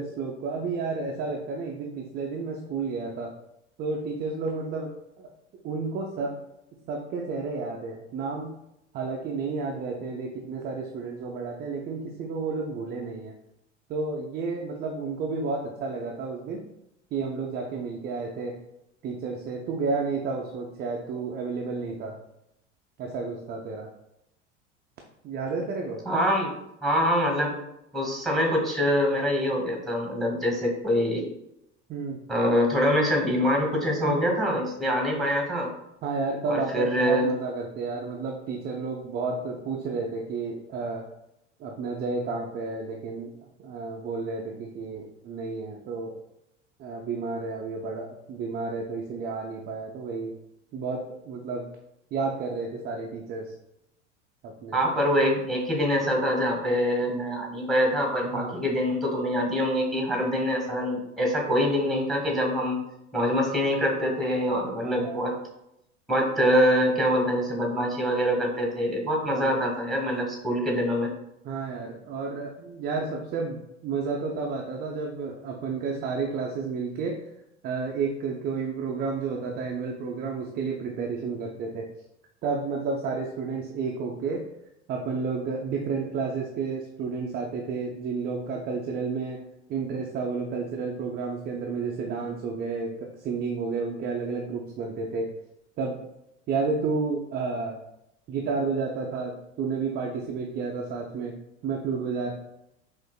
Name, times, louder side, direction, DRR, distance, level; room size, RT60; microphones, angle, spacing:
voice 1, 0.0-3.3 3.8-5.3 5.6-6.4 6.9-8.6 8.9-13.3 13.9-16.6 17.1-18.6 19.0-22.2 23.0-23.9 25.2-26.0 31.9-32.2 34.0-34.3 36.0-41.1 41.6-43.3 43.6-46.1 46.8-50.3 50.7-51.7 52.1-53.5 54.4-54.8 58.3-58.6 64.8-65.2 69.3-69.6 71.4-77.2 77.6-81.9 82.4-84.5 84.9-89.4 89.7-92.9 93.2-95.3 95.8-96.0 96.5-97.8 98.3-101.4 101.6-102.3, right 4 dB, 30° right, 0 dB, 0.5 m, -31 dB
voice 2, 26.1-26.5 26.8-27.5 27.9-31.2 32.3-35.7 36.5-37.3 54.7-62.8 63.1-65.3 66.1-71.1, equal, ahead, 1 dB, 1.3 m, -24 dB
6.0 x 2.5 x 2.2 m, 0.83 s
figure-of-eight pair, 75°, 36 cm